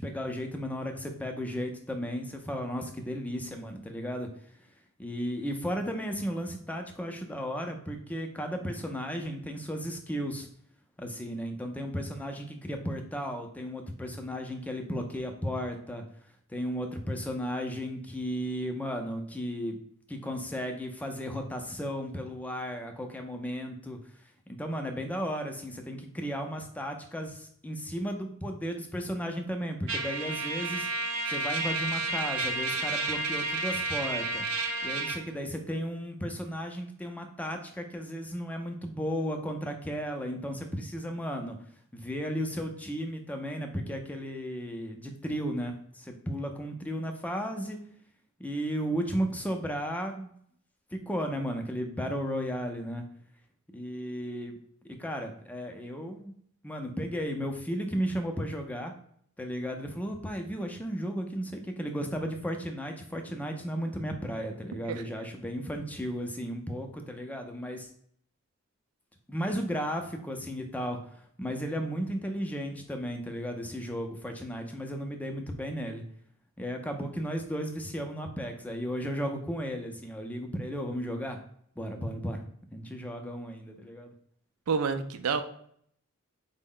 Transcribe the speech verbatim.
pegar o jeito, mas na hora que você pega o jeito também, você fala, nossa, que delícia, mano, tá ligado? E, e fora também, assim, o lance tático eu acho da hora, porque cada personagem tem suas skills, assim, né? Então tem um personagem que cria portal, tem um outro personagem que ele bloqueia a porta, tem um outro personagem que, mano, que, que consegue fazer rotação pelo ar a qualquer momento. Então, mano, é bem da hora, assim, você tem que criar umas táticas em cima do poder dos personagens também, porque daí, às vezes, você vai invadir uma casa, daí os caras bloqueou todas as portas. E aí, não sei o que, daí você tem um personagem que tem uma tática que às vezes não é muito boa contra aquela, então você precisa, mano, ver ali o seu time também, né, porque é aquele de trio, né, você pula com um trio na fase e o último que sobrar ficou, né, mano, aquele Battle Royale, né, e, e cara, é, eu, mano, peguei, meu filho que me chamou pra jogar, tá ligado? Ele falou, oh, pai, viu, achei um jogo aqui, não sei o que, que ele gostava de Fortnite, Fortnite não é muito minha praia, tá ligado? Eu já acho bem infantil, assim, um pouco, tá ligado? Mas, mais o gráfico, assim, e tal, mas ele é muito inteligente também, tá ligado? Esse jogo, Fortnite, mas eu não me dei muito bem nele. E aí acabou que nós dois viciamos no Apex, aí hoje eu jogo com ele, assim, eu ligo pra ele, ô, oh, vamos jogar? Bora, bora, bora. A gente joga um ainda, tá ligado? Pô, mano, que da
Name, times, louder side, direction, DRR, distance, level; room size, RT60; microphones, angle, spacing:
voice 1, 0.0-4.7 5.0-10.5 11.0-16.0 16.5-19.8 20.1-30.9 31.3-41.6 41.9-47.8 48.4-50.3 50.9-53.0 53.7-54.6 54.8-56.3 56.6-58.9 59.4-67.9 69.3-76.0 76.6-81.4 81.8-82.4 82.7-84.1, equal, 5° left, 4 dB, 0.4 m, -34 dB
Trumpet, 29.9-35.2, right 3 dB, 65° right, 0.7 m, -31 dB
voice 2, 84.7-85.4, right 5 dB, 85° right, 8 dB, 0.4 m, -28 dB
4.5 x 2.0 x 3.7 m, 0.65 s
head